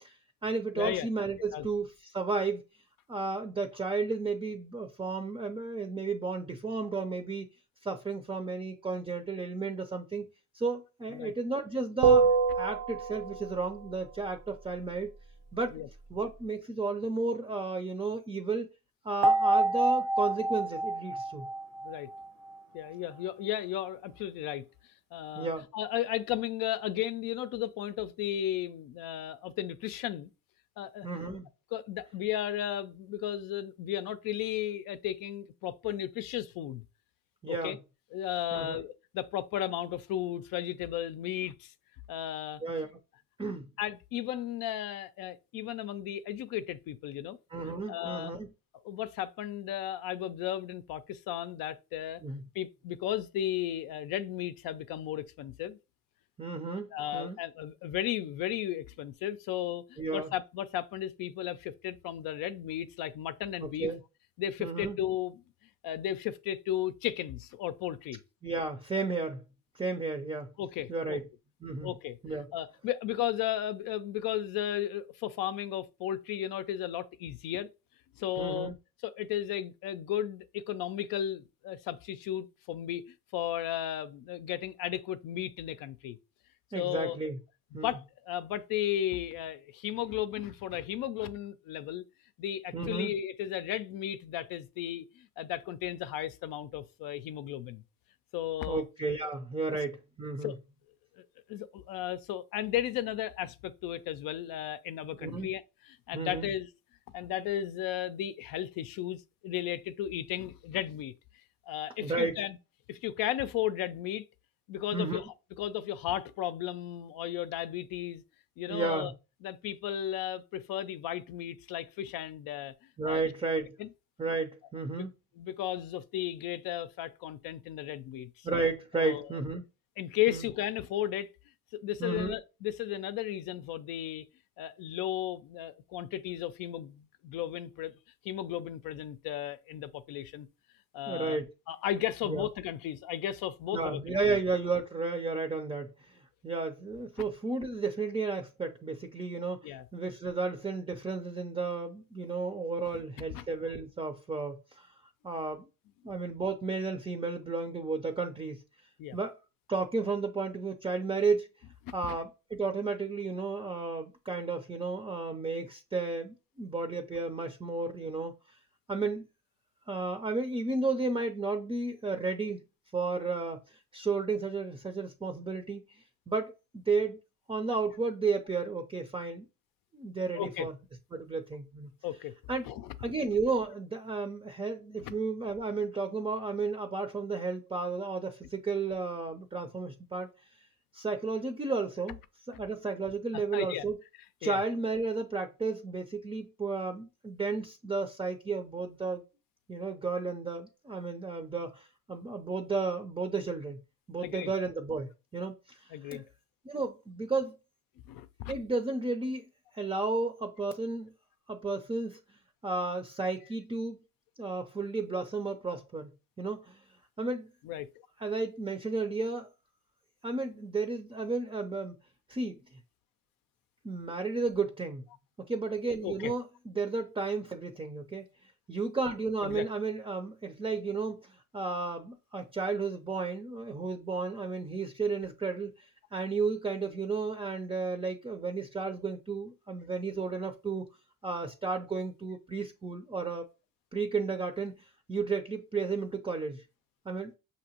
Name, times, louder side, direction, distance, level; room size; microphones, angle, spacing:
voice 1, 0.0-2.6 3.1-7.5 7.8-10.3 10.5-12.3 12.5-15.1 15.5-15.8 16.1-18.7 19.0-21.5 25.3-25.6 31.0-31.5 37.4-37.8 38.5-38.8 42.6-42.9 43.4-43.7 47.5-48.5 52.2-52.4 56.4-57.4 60.0-60.3 63.6-64.0 64.6-65.0 68.4-69.4 69.7-70.5 70.9-71.3 71.6-71.9 72.2-72.5 78.4-78.8 86.7-87.4 87.7-87.9 92.7-93.1 98.7-100.5 105.2-105.5 106.1-106.5 112.0-112.4 114.9-115.2 118.7-119.1 123.0-123.8 124.2-125.1 128.4-129.6 130.3-130.4 132.0-132.3 141.1-141.5 142.2-142.4 143.7-154.9 155.2-155.7 156.0-158.6 159.1-159.4 159.7-161.5 161.9-168.6 168.9-169.3 169.9-172.6 172.9-177.2 177.5-179.5 179.9-180.7 181.1-181.9 182.5-182.7 183.0-190.3 190.9-192.2 192.5-194.0 194.4-199.2 199.7-203.8 204.1-206.2 206.6-207.6 208.5-209.4 209.7-211.1 211.5-214.0 214.4-216.1 216.4-216.8 217.2-217.5 218.2-219.5 220.2-221.9 222.3-222.8 223.8-225.0 225.4-228.3 228.7-240.9 241.2-243.5 243.9-246.6 247.1-247.3, right 3 dB, 15° right, 0.5 m, -33 dB
voice 2, 0.7-1.1 1.5-1.7 11.1-11.3 15.7-15.9 21.8-22.1 22.7-24.7 25.1-25.5 25.7-30.3 30.8-31.4 31.7-36.8 37.5-37.8 38.1-41.7 42.1-42.6 43.8-47.4 47.9-48.3 48.8-52.2 52.5-55.8 56.9-63.9 64.4-65.4 65.8-68.2 70.6-71.2 71.8-72.2 72.5-77.7 78.2-78.7 79.0-86.2 86.7-87.2 87.7-92.0 92.4-97.8 98.3-98.8 99.7-99.8 100.4-100.6 101.2-106.7 107.1-111.1 111.7-112.6 112.9-114.2 114.7-115.3 115.6-118.2 118.6-119.1 119.4-122.7 123.1-123.2 123.8-123.9 125.4-128.5 128.9-129.4 130.0-131.3 131.7-134.3 134.6-137.9 138.2-140.5 140.9-141.4 141.7-144.4 149.6-149.8 152.9-153.0 153.3-153.4 159.0-159.2 161.8-162.1 180.3-180.7 182.0-182.3 182.6-182.9 185.0-185.1 193.5-193.8 194.4-194.6 204.2-204.5 205.9-206.2 208.1-208.5 217.6-217.9 226.0-226.3 229.4-229.7, left 12 dB, 70° left, 0.6 m, -34 dB
sound 1, 12.0-13.6 19.2-22.6, right 3 dB, 75° right, 1.0 m, -26 dB
6.0 x 2.9 x 2.9 m
cardioid pair, 120°, 35 cm